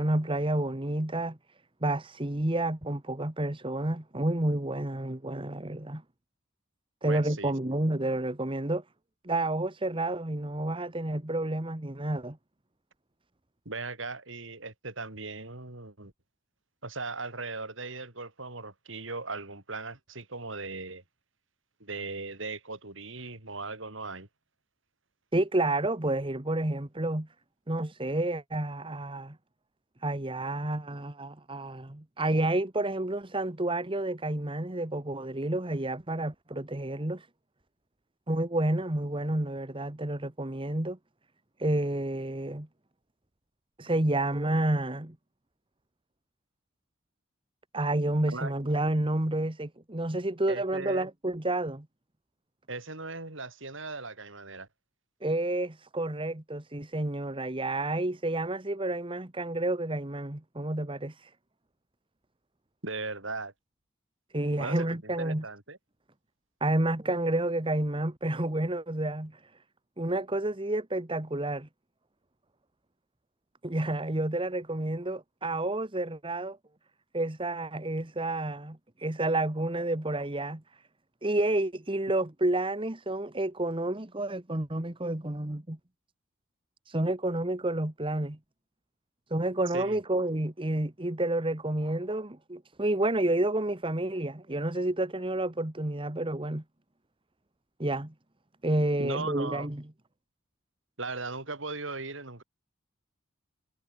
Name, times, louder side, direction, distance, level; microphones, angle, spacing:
voice 1, 0.0-1.4 1.8-6.0 7.0-8.8 9.2-12.4 25.3-27.3 27.7-29.4 30.0-37.3 38.3-41.0 41.6-42.7 43.8-45.1 47.7-51.9 55.2-61.3 64.3-65.4 66.6-69.4 70.0-71.7 73.6-76.6 77.1-80.6 81.2-85.8 86.8-88.4 89.3-96.6 97.8-98.1 98.6-99.8, right 1 dB, 25° right, 1.5 m, -30 dB
voice 2, 7.1-7.5 13.7-16.1 16.8-21.0 21.8-24.3 48.3-48.5 50.5-51.1 52.7-54.7 62.8-63.5 64.6-65.8 89.7-90.0 99.0-99.7 101.0-102.4, right 3 dB, 65° right, 3.8 m, -38 dB
head